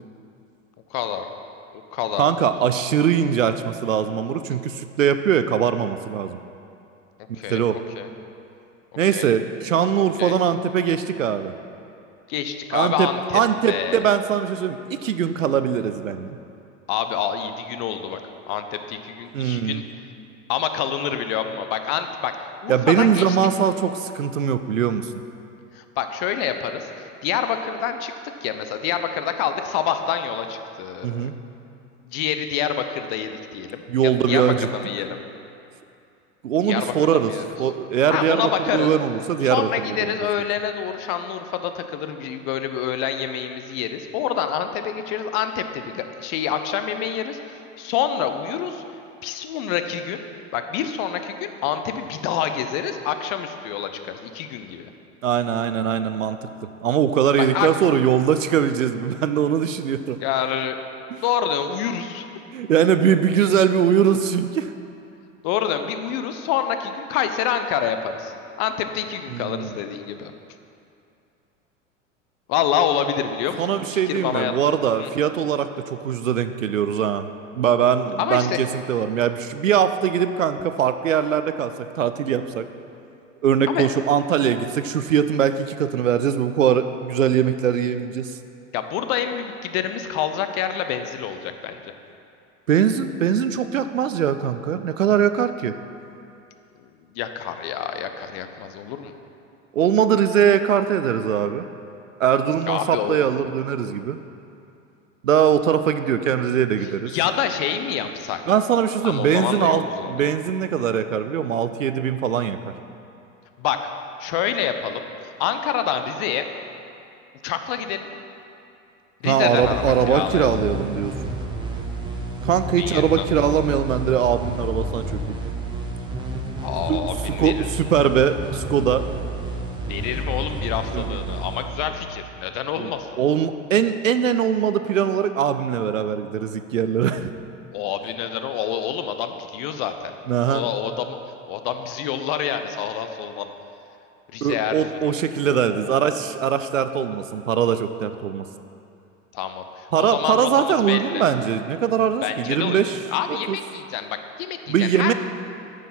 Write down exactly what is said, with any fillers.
O kadar. O kadar. Kanka aşırı ince açması lazım hamuru. Çünkü sütle yapıyor ya, kabarmaması lazım. Okey, okey. Neyse, Şanlıurfa'dan okay. Antep'e geçtik abi. Geçtik abi Antep, Antep'te. Antep'te ben sana bir şey söyleyeyim. İki gün kalabiliriz bence. Abi yedi gün oldu bak. Antep'te iki gün. Hmm. iki gün. Ama kalınır biliyor musun? Bak Antep bak. Ya benim geçtik. Zamansal çok sıkıntım yok biliyor musun? Bak şöyle yaparız. Diyarbakır'dan çıktık ya mesela. Diyarbakır'da kaldık, sabahtan yola çıktık. Hı hı. Ciğeri Diyarbakır'da yedik diyelim. Yolda Diyarbakır'da mı yiyelim? Onu bir sorarız. O, eğer ha, Diyarbakır'da öğlen olursa Diyarbakır'da. Sonra gideriz öğlene doğru Şanlıurfa'da takılır, böyle bir öğlen yemeğimizi yeriz. Oradan Antep'e geçeriz. Antep'te bir şeyi akşam yemeği yeriz. Sonra uyuruz. Bir sonraki gün, bak bir sonraki gün Antep'i bir daha gezeriz. Akşamüstü yola çıkarız. İki gün gibi. Aynen aynen aynen mantıklı. Ama o kadar bak, yedikten sonra yolda çıkabileceğiz mi? Ben de onu düşünüyorum. Yani doğru diyorum, uyuruz. Yani bir, bir güzel bir uyuruz çünkü. Doğru diyorum, bir uyuruz, sonraki gün Kayseri Ankara yaparız. Antep'te iki gün kalırız dediğin gibi. Vallahi olabilir biliyor musun? Sonra bir şey diyeyim mi? Bu arada Hı. fiyat olarak da çok ucuza denk geliyoruz ha. Ben ben, ben işte, kesinlikle varım. Yani bir hafta gidip kanka farklı yerlerde kalsak, tatil yapsak. Örnek konuşup Antalya'ya gitsek şu fiyatın belki iki katını vereceğiz ve bu kadar güzel yemekler yiyebileceğiz. Ya burada en büyük giderimiz kalacak yerle benzin olacak bence. Benzin, benzin çok yakmaz ya kanka. Ne kadar yakar ki? Yakar ya, yakar yakmaz olur mu? Olmadı Rize'ye kart ederiz abi. Erzurum'dan saplayı alır döneriz gibi. Daha o tarafa gidiyorken Rize'ye de gideriz. Ya da şey mi yapsak? Ben sana bir şey söyleyeyim. Benzin, alt, benzin ne kadar yakar biliyor musun? altı yedi bin falan yakar. Bak şöyle yapalım. Ankara'dan Rize'ye uçakla gidelim. Rize'den ha, araba, araba kiralayalım diyorsun. Kanka hiç araba mi? Kiralamayalım, ben de abimin arabasına çökeyim. Aa, süper be, Skoda. Verir mi oğlum bir haftalığını? Ama güzel fikir. Neden olmaz? Olm en en en olmadı plan olarak abimle beraber gideriz ilk yerlere. O abi neden o? Oğlum adam biliyor zaten. O, o adam o adam bizi yollar yani sağdan soldan. Rize o, o şekilde derdiniz. Araç araç dert olmasın, para da çok dert olmasın. Tamam. Para para zaten uygun bence. Ne kadar ararız ki? yirmi beş. Abi yemek yiyeceksin bak. Yemek yiyeceksin. Bir yemek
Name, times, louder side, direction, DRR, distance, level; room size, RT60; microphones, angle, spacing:
voice 1, 0.9-1.3 1.7-2.3 7.3-8.1 9.1-9.3 10.2-10.4 12.3-13.4 13.7-14.1 16.9-18.2 18.5-19.8 20.5-23.4 25.7-26.9 27.2-28.1 28.4-31.3 32.0-34.4 34.7-35.2 36.6-37.5 38.1-38.9 39.4-48.8 49.2-50.2 50.5-54.9 57.4-57.7 60.2-60.8 61.2-62.2 65.4-68.3 68.6-70.3 72.5-74.5 75.0-75.1 78.2-78.6 83.7-83.9 88.7-91.9 97.1-99.1 102.7-103.2 106.8-108.4 109.0-110.2 113.6-113.8 114.2-116.4 117.4-118.1 119.2-120.5 122.8-123.3 126.6-127.7 129.9-133.1 137.7-140.1 140.5-141.2 141.5-143.5 144.3-144.7 145.0-145.2 145.4-146.0 149.3-151.2 152.2-155.1, left 9 dB, 45° left, 8 dB, 0.7 m, -27 dB
voice 2, 2.2-6.4 7.3-7.8 9.0-11.5 12.7-13.1 13.3-16.4 19.3-19.8 22.7-25.1 31.0-31.3 33.9-34.7 36.4-37.3 37.6-39.9 55.2-56.4 56.8-60.2 62.5-64.7 69.3-69.7 73.6-77.3 77.5-81.7 82.0-82.6 83.4-88.3 92.7-95.7 99.7-101.7 102.2-104.2 105.2-107.2 108.5-112.6 119.2-121.1 122.4-125.4 126.9-127.0 127.4-129.0 130.9-131.2 132.8-132.9 133.2-137.3 140.3-140.6 144.4-148.4 149.9-153.0 153.3-153.6 154.7-155.1, right 8 dB, 85° right, 11 dB, 0.5 m, -21 dB
sound 1, 119.6-132.9, right 1 dB, 10° right, 1.1 m, -30 dB
9.3 x 6.5 x 5.5 m, 2.6 s
figure-of-eight pair, 85°, 38 cm